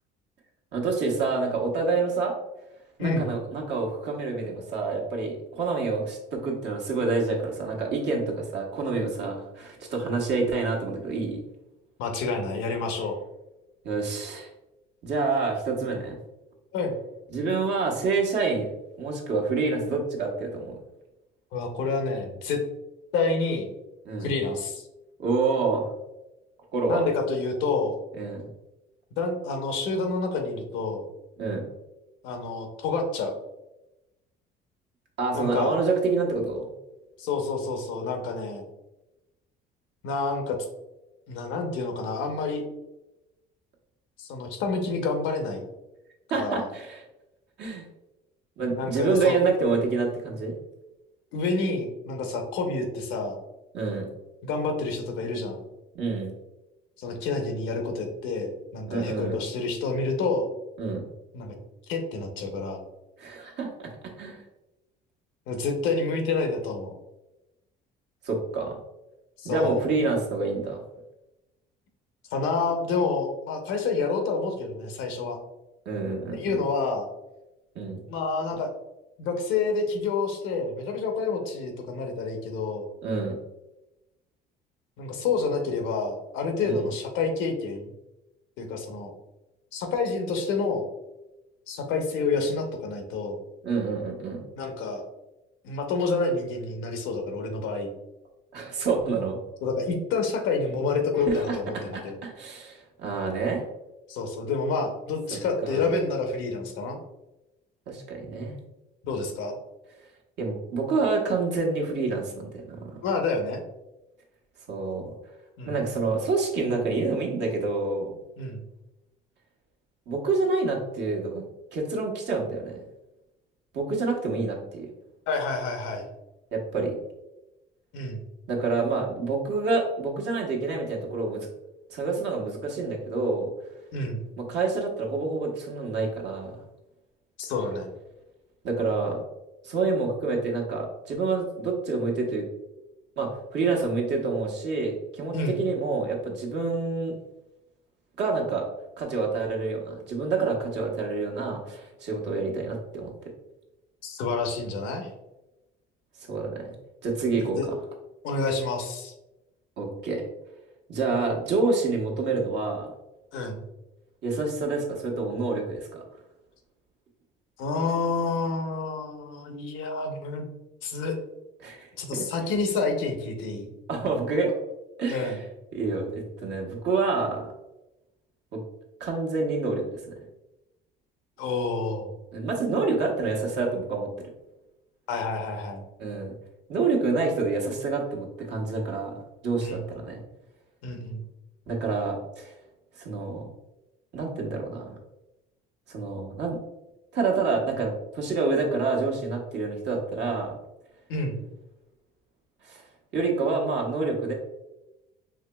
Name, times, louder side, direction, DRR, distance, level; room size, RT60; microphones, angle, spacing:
voice 1, 0.7-2.4 3.0-11.4 13.8-14.5 15.0-16.2 17.3-18.7 19.0-20.8 24.0-24.3 25.2-25.9 26.7-27.0 28.2-28.4 31.4-31.6 35.2-36.6 46.3-47.0 47.6-47.9 48.6-50.5 53.7-54.1 55.9-56.3 58.9-59.4 60.8-61.1 63.2-63.9 64.2-64.4 68.2-68.8 69.4-70.8 75.8-76.6 77.7-78.0 83.0-83.4 86.6-86.9 93.6-94.4 98.5-99.4 101.3-101.6 101.9-103.6 105.6-105.9 107.9-108.6 110.4-112.9 114.7-115.1 115.7-118.1 120.1-121.4 121.7-122.8 123.7-124.9 126.5-126.9 128.5-131.5 131.9-133.5 134.4-136.5 138.6-139.2 139.6-142.4 143.2-147.2 148.2-148.6 149.0-153.1 156.3-156.7 157.0-157.7 159.8-160.2 160.9-162.9 164.2-166.0 171.6-172.2 173.9-174.5 175.0-175.4 175.7-177.5 178.5-178.6 179.0-179.8 182.3-184.1 186.0-186.3 186.7-189.1 189.4-190.2 191.7-192.5 193.0-193.4 194.1-194.9 195.9-196.6 197.1-200.5 202.6-202.8 203.1-204.3, right 4 dB, 60° right, 0 dB, 1.1 m, -27 dB
voice 2, 12.0-13.2 16.7-17.0 21.5-22.6 23.1-23.7 24.2-24.9 26.9-28.0 29.1-31.1 32.2-33.3 35.3-35.8 37.2-38.6 40.0-40.6 41.3-42.6 44.2-45.7 46.3-46.7 48.8-49.5 51.3-53.4 54.4-55.6 57.0-60.5 61.3-61.6 61.9-62.8 65.5-66.9 69.4-69.8 72.3-75.4 76.3-77.1 78.1-78.7 79.2-82.9 85.0-87.9 88.6-89.1 89.7-90.9 91.7-93.4 94.6-95.0 95.6-97.9 99.6-102.2 104.1-107.0 109.0-109.6 113.0-113.6 115.6-115.8 118.4-118.6 125.3-126.1 127.9-128.2 133.9-134.2 137.4-137.9 145.3-145.6 154.0-155.1 157.4-157.7 158.2-159.1 163.3-163.6 167.6-170.5 170.8-171.2 172.0-173.7 175.1-175.4 181.4-182.2 185.1-185.8 189.6-189.8 190.8-191.2 201.1-201.4, left 3 dB, 75° left, 4 dB, 0.8 m, -28 dB
4.8 x 3.0 x 2.2 m, 0.96 s
supercardioid pair, 85°, 20 cm